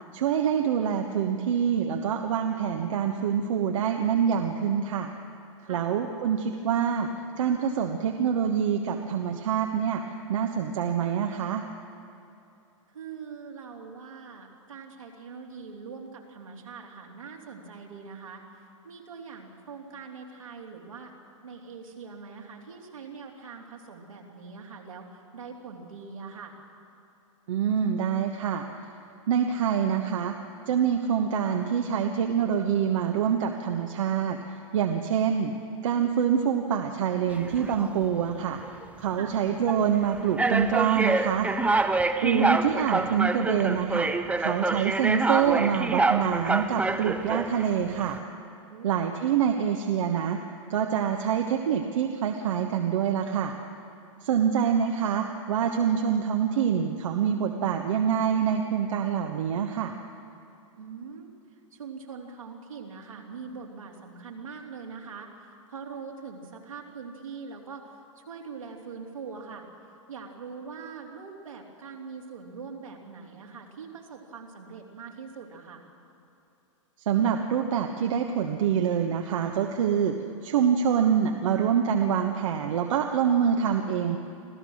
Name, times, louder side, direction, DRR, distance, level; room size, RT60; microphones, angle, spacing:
voice 1, 0.1-5.1 5.7-7.1 7.4-10.0 10.3-11.6 27.5-28.6 29.3-30.4 30.7-35.5 35.8-38.6 39.0-41.5 42.2-44.1 44.4-48.2 48.8-50.4 50.7-53.5 54.2-59.9 77.1-80.2 80.4-84.2, right 8 dB, 70° right, 3 dB, 1.3 m, -25 dB
voice 2, 12.9-18.4 18.8-21.1 21.4-26.6 39.2-39.4 48.7-48.9 60.8-61.4 61.7-69.7 70.1-75.9, right 5 dB, 90° right, 0 dB, 3.2 m, -42 dB
sound 1, 37.3-37.9 38.6-38.8 39.7-39.8 40.4-47.7, right 3 dB, 5° right, 0.8 m, -26 dB
26.5 x 16.0 x 6.4 m, 2.8 s
hypercardioid pair, 110°, 17 cm